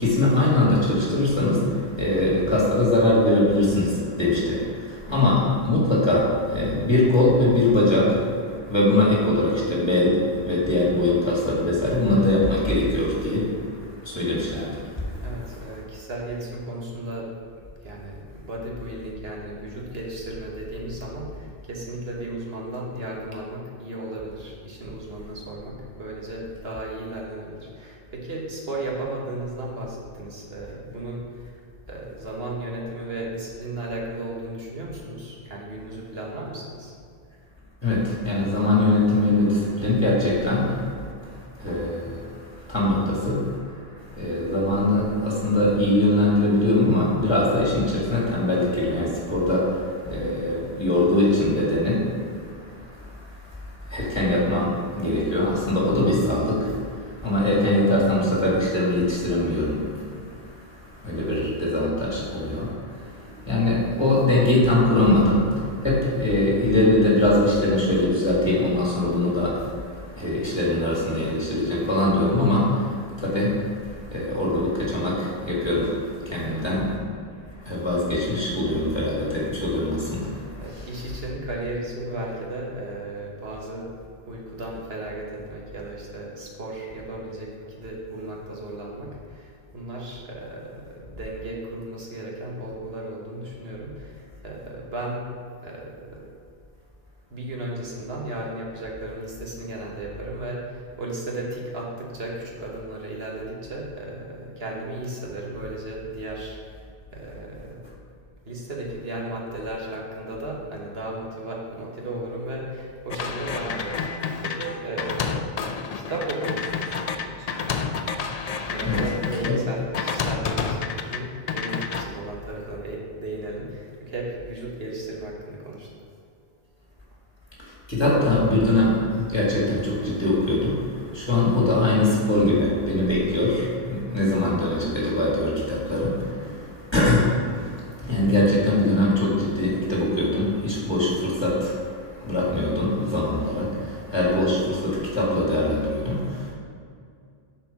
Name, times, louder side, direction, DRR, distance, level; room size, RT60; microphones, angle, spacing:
voice 1, 0.0-15.6 37.8-40.9 41.2-77.0 77.6-80.8 118.8-119.0 119.5-119.6 127.6-146.5, left 1 dB, 25° left, -6 dB, 1.9 m, -22 dB
voice 2, 15.2-17.3 17.8-31.5 31.9-37.0 57.2-57.6 61.2-61.4 76.3-76.6 80.6-83.9 84.2-95.3 95.6-96.3 97.3-106.6 107.1-107.8 108.4-115.5 115.9-117.5 118.7-125.9, right 1 dB, 75° right, -2 dB, 1.5 m, -35 dB
sound 1, 113.1-119.5 119.9-121.2 121.5-122.0, left 6 dB, 50° left, 0.5 m, -29 dB
7.6 x 4.5 x 5.8 m, 2.3 s
omnidirectional pair, 1.1 m